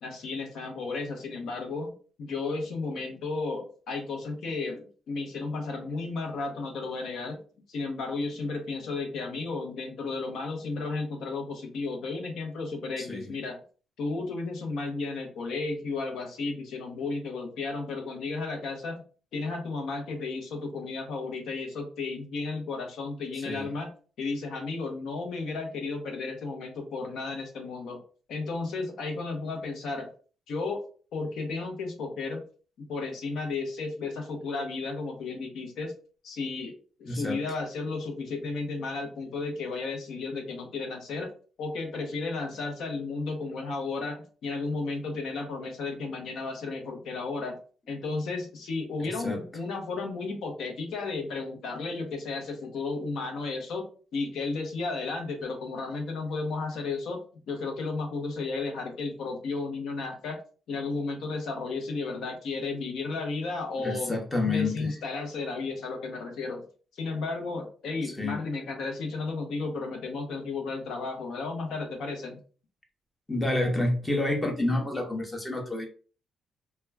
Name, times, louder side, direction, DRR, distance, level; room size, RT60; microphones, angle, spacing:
voice 1, 0.0-7.4 7.7-13.6 14.0-19.0 19.3-23.9 24.2-28.0 28.3-30.1 30.5-30.8 31.1-32.4 32.9-35.9 36.2-41.3 41.6-47.6 47.9-53.8 54.1-60.4 60.7-64.1 64.4-66.6 66.9-72.4, left 3 dB, 75° left, 3 dB, 0.8 m, -33 dB
voice 2, 13.0-13.3 23.4-23.7 37.1-37.4 49.2-49.4 63.8-64.9 68.2-68.4 73.3-75.9, left 2 dB, 15° left, 2 dB, 0.8 m, -28 dB
2.2 x 2.2 x 3.3 m, 0.39 s
cardioid pair, 90°, 0 cm